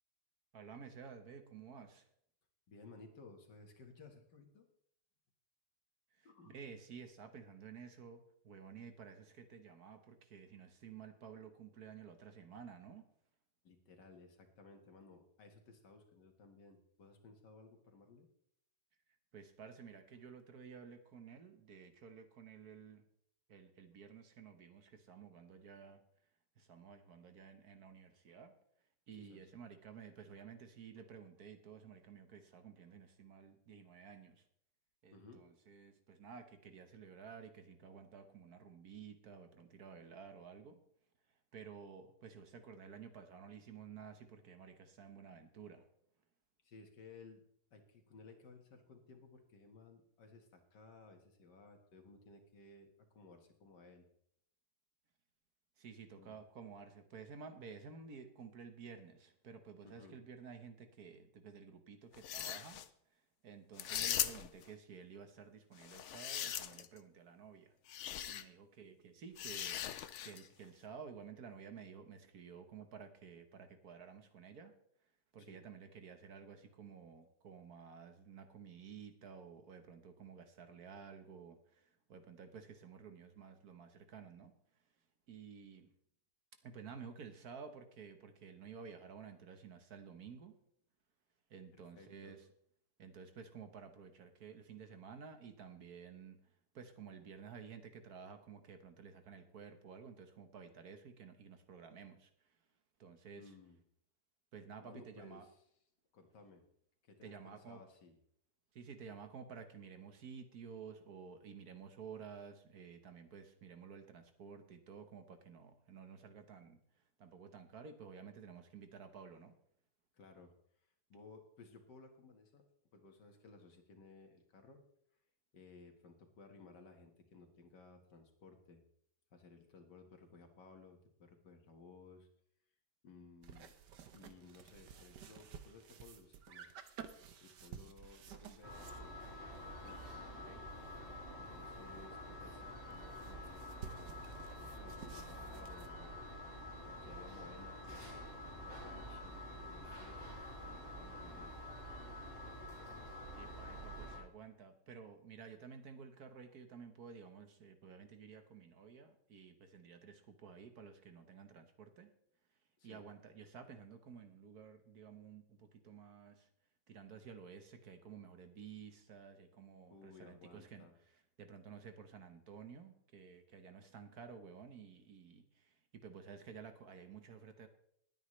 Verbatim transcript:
Háblame, Sebas, ve, ¿cómo vas? Bien, manito, ¿sabes qué fecha va a ser ahorita? Ve, sí, estaba pensando en eso, huevón, y para eso es que te llamaba, porque si no estoy mal, Pablo cumpleaños la otra semana, ¿no? Literal, exactamente, mano. A eso te estaba buscando yo también. ¿Vos has pensado algo para armarle? Pues, parce, mira que yo el otro día hablé con él, de hecho hablé con él el, el, el viernes que nos vimos, que estábamos jugando allá, estábamos jugando allá en, en la universidad, Sí, y ese sas. marica, me, pues obviamente sí le pregunté y todo, ese marica me dijo que estaba cumpliendo, y no estoy mal, diecinueve años. Ujú. Entonces, pues nada, que quería celebrar y que sí que aguantaba como una rumbita o de pronto ir a bailar o algo. Pero, pues si vos te acordás, el año pasado no le hicimos nada así porque marica estaba en Buenaventura. Sí, es que él, hay que, con él hay que avanzar con tiempo porque man, a veces está acá, a veces se va, entonces uno tiene que acomodarse como a él. Sí, sí, toca Mm. acomodarse. Pues ese man, ve, ese man vi- cumple el viernes, pero pues vos sabes que el Ujú. viernes hay gente que, desde el grupito que trabaja. Entonces yo le pregunté que si él iba a estar disponible el sábado y también le pregunté a la novia. Y me dijo que, que sí, que, que, el, que el sábado, igualmente la novia me dijo, me escribió como para que, para que cuadráramos con ella, porque ella Sí. también le quería hacer algo así como, como más una comidita o, o de pronto como gastarle algo, o de pronto pues que estemos reunidos más, los más cercanos, ¿no? Y y pues nada, me dijo que el sábado porque, porque él no iba a viajar a Buenaventura sino hasta el domingo. Entonces, Perfecto. entonces pues como para aprovechar que el fin de semana y también pues como el viernes hay gente que trabaja como que de pronto le sacan el cuerpo o algo, entonces como para evitar eso y que, no- y nos programemos. Entonces, Mm. pues nada, papi, te Mano, llama, pues, contame, ¿qué te tenés llamaba pensado como, así? sí, sí, te llamaba como para que miremos sitios o, y miremos horas, eh, también pues miremos lo del transporte y todo como para que no, no nos salga tan, tampoco tan caro y pues obviamente tenemos que invitar a Pablo, ¿no? Claro. Vos- pues yo puedo hablar con Vanessa, pues vos sabes que la socia tiene el carro. Eh, pronto puede arrimar a la gente que no tenga transporte, hacer el transbordo, puede recoger a Pablo, te puede recoger a vos. mm, y no sé, por ejemplo, vos sabes que a Pablo le gusta comer. Y Pablo es un verga de, de pizza. Entonces, ¿qué tal si armamos una, una pizza familiar o, o aquí hay a Modena que venden sushi delicioso y lo podemos vender? Epa, epa, pues se aguanta. Pero mira, yo también tengo el carro ahí que yo también puedo, digamos, eh, pues, obviamente yo iría con mi novia y pues tendría tres cupos ahí para los que no tengan transporte. Y Sí, aguanta, yo estaba pensando como en un lugar, digamos, un, un poquito más tirando hacia el oeste, que hay como mejores vistas, y hay como uy, restauranticos que aguanta. de pronto no sé, por San Antonio, que, que allá no es tan caro, huevón, y, y, y pues vos sabes que allá, la co- allá hay mucha oferta,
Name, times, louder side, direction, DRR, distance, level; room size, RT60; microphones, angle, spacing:
voice 1, 0.5-2.1 6.1-13.1 19.3-23.0 23.5-26.0 26.6-28.5 29.1-34.4 35.0-40.8 41.5-45.9 55.8-62.8 63.1-67.7 68.3-69.8 70.2-74.7 75.3-84.5 85.3-85.9 86.6-90.6 91.5-92.5 93.0-102.5 103.0-103.5 104.5-105.5 107.2-107.8 108.7-116.8 117.2-119.5 140.5-140.7 153.3-162.1 162.8-166.5 166.9-177.7, right 6 dB, 60° right, 7 dB, 1.6 m, -53 dB
voice 2, 2.7-4.7 6.2-6.6 13.6-18.3 29.1-29.4 35.1-35.4 46.6-47.4 47.7-54.1 56.1-56.4 59.8-60.1 75.4-75.6 91.7-92.4 103.4-103.8 104.8-105.5 106.1-106.6 107.0-108.2 120.1-120.6 121.1-124.9 125.5-128.8 129.3-132.3 133.0-133.7 134.1-136.7 137.4-139.2 139.8-140.2 141.4-144.3 144.5-146.2 146.8-151.5 162.8-163.0 169.9-170.9, left 4 dB, 80° left, 4 dB, 2.3 m, -58 dB
sound 1, 62.1-62.9 63.8-64.6 65.8-67.0 67.9-68.4 69.4-70.5, left 10 dB, 65° left, 0.7 m, -40 dB
sound 2, 133.4-142.0 142.4-142.5 142.6-145.9, right 7 dB, 80° right, 1.6 m, -54 dB
sound 3, 138.6-154.2, left 1 dB, 35° right, 3.8 m, -48 dB
20.0 x 9.2 x 3.2 m, 0.69 s
omnidirectional pair, 1.8 m